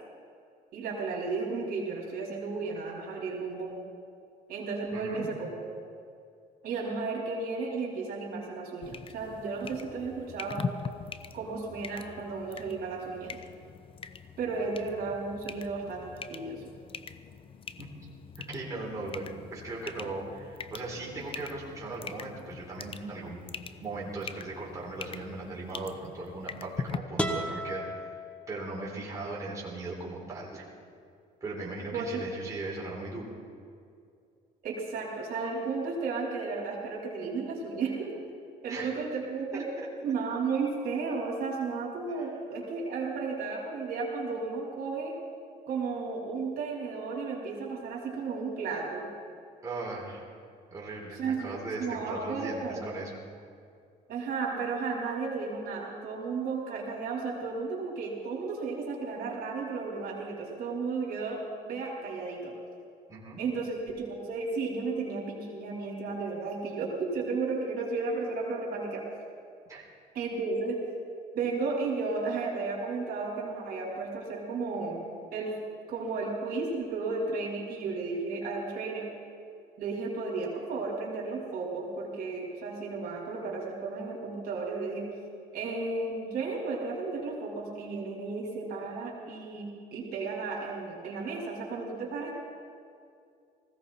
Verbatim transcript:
Y la pelada le dijo como que yo no estoy haciendo bulla, nada más abrir el bombón. Entonces vuelve y se come. Y vamos a ver qué viene y empieza a limarse las uñas. O sea, yo no sé si tú has escuchado cómo suena cuando uno se lima las uñas, pero es de verdad un sonido bastante fastidioso. Ok, no, no, pues creo que no. O sea, sí tengo que haberlo escuchado en algún momento, pues yo también en algún momento después de cortarme las uñas me las he limado de pronto alguna parte como puntual que me queda, pero no me he fijado en el sonido como tal. Pero me imagino que el silencio sí debe sonar muy duro. Exacto, o sea, el punto, Esteban, que de verdad espero que te limen las uñas. El punto de este punto sonaba muy feo, o sea, sonaba como, es que, a ver, para que te hagas una idea, cuando uno coge como un tenedor y lo empieza a pasar así como un plato. Ay, horrible, o sea, me acabas de destripar no, los dientes con eso. Ajá, pero ajá, nadie le dijo nada, todo el mundo callado, o sea, todo el mundo como que, todo el mundo sabía que esa era rara y problemática, entonces todo el mundo se quedó, vea, calladito. Entonces, yo no sé, sí, yo me tenía piquiña a mí, Esteban, de verdad, es que yo, yo te juro que yo no soy una persona problemática. Entonces, vengo y yo te había comentado que nos había puesto a hacer como el, como el quiz luego del training, y yo le dije al trainer, le dije, ¿podría por favor prender los focos? Porque, o sea, si nos van a colocar a hacer cosas en el computador, le dije, eh, trainer, ¿podría prender los focos? Y viene y se para y, y pega la, en, en la mesa, o sea, cuando tú te paras,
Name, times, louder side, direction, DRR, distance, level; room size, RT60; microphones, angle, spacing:
voice 1, 0.7-3.8 4.5-5.7 6.6-10.7 11.3-13.4 14.4-16.6 31.9-32.2 34.6-38.1 38.6-39.6 40.0-45.1 45.7-49.1 51.1-51.5 51.8-52.8 54.1-61.4 61.7-62.5 63.4-69.0 70.1-70.8 71.3-75.5 75.9-79.1 79.8-85.0 85.5-92.3, right 4 dB, 60° right, -3 dB, 4.2 m, -33 dB
voice 2, 4.9-5.3 17.8-17.9 18.4-23.4 23.8-28.1 28.5-30.6 31.4-33.3 38.7-39.0 39.5-39.9 42.1-42.3 49.6-50.3 50.7-53.2 63.1-63.4 69.7-69.9, right 2 dB, 20° right, -5 dB, 3.8 m, -38 dB
sound 1, 8.8-27.0, left 6 dB, 30° left, 0.6 m, -43 dB
sound 2, 27.2-29.1, equal, 5° left, 1.1 m, -34 dB
19.5 x 16.0 x 4.3 m, 2.3 s
cardioid pair, 110°, 17 cm